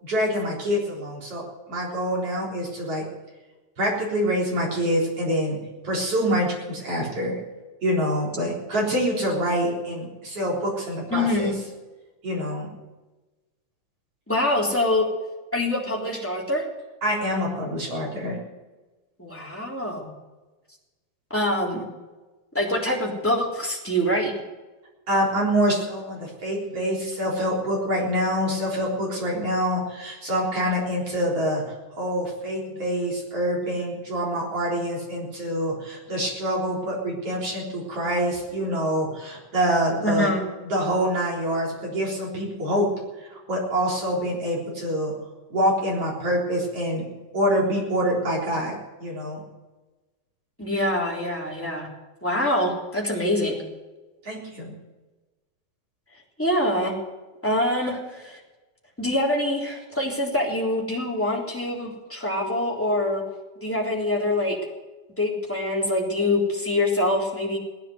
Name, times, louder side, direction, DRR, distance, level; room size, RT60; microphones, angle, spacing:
voice 1, 0.0-3.1 3.8-5.6 5.8-7.4 7.8-11.5 12.2-12.7 17.0-18.4 25.1-31.6 32.0-40.4 40.6-42.9 43.2-45.1 45.5-47.1 47.3-48.7 49.0-49.4 54.2-54.7, equal, 50° right, -3 dB, 4.9 m, -26 dB
voice 2, 11.1-11.5 14.3-15.1 15.5-16.7 19.2-20.1 21.3-21.9 22.5-24.3 40.0-40.4 50.6-51.9 52.2-53.6 56.4-57.0 57.4-58.4 59.0-63.2 63.6-64.6 65.2-67.6, left 1 dB, 5° left, -4 dB, 3.4 m, -25 dB
18.5 x 10.0 x 7.9 m, 1.2 s
omnidirectional pair, 3.5 m